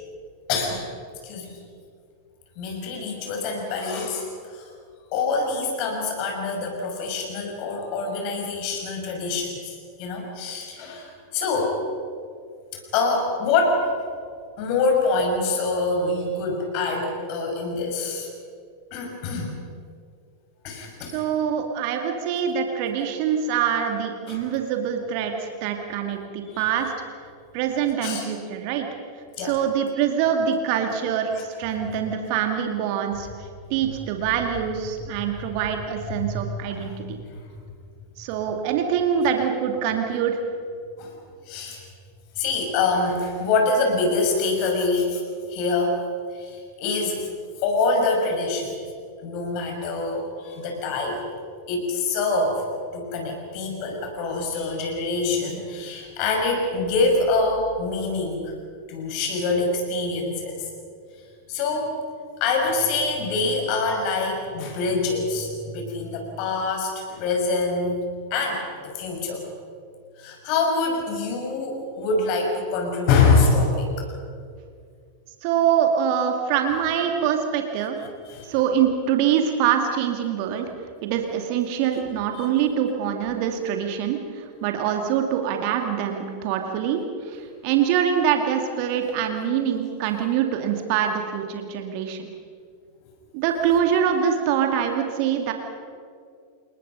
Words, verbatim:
excuse me, military rituals and parades, all these comes under the professional or organizational traditions, you know. So, uh, what more points uh, we could add uh, in this? So, I would say that traditions are the invisible threads that connect the past, present, and future, right? Yeah. So, they preserve the culture, strengthen the family bonds, teach the values, and provide a sense of identity. So, anything that you could conclude? See, um, what is the biggest takeaway here is all the tradition, no matter the type, it serves to connect people across the generation and it give a meaning to shared experiences. So I would say they are like bridges between the past, present, and the future. How would you would like to contribute this topic? So, uh, from my perspective, so in today's fast changing world, it is essential not only to honor this tradition but also to adapt them thoughtfully, ensuring that their spirit and meaning continue to inspire the future generation. The closure of this thought, I would say that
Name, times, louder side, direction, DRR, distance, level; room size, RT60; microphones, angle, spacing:
voice 1, 0.5-0.8 1.2-1.6 2.6-4.7 5.1-11.8 12.7-13.9 14.6-18.3 18.9-19.5 20.6-21.2 24.3-24.4 26.4-26.7 28.0-28.3 29.4-29.5 31.3-31.4 36.2-36.9 41.0-41.2 41.5-41.9 42.4-45.2 45.5-46.0 46.3-47.3 47.6-48.8 49.2-51.2 51.7-52.6 52.9-58.5 58.9-60.7 61.1-61.2 61.5-61.9 62.4-68.0 68.3-69.4 70.2-74.1 78.3-78.5, left 3 dB, 45° left, 1 dB, 6.0 m, -25 dB
voice 2, 21.1-26.9 27.5-28.9 29.4-33.3 33.7-37.2 38.2-40.4 75.4-78.0 78.4-80.7 81.0-92.3 93.3-95.5, right 8 dB, 45° right, 4 dB, 2.4 m, -24 dB
28.5 x 20.0 x 5.6 m, 2.2 s
figure-of-eight pair, 90°, 0 cm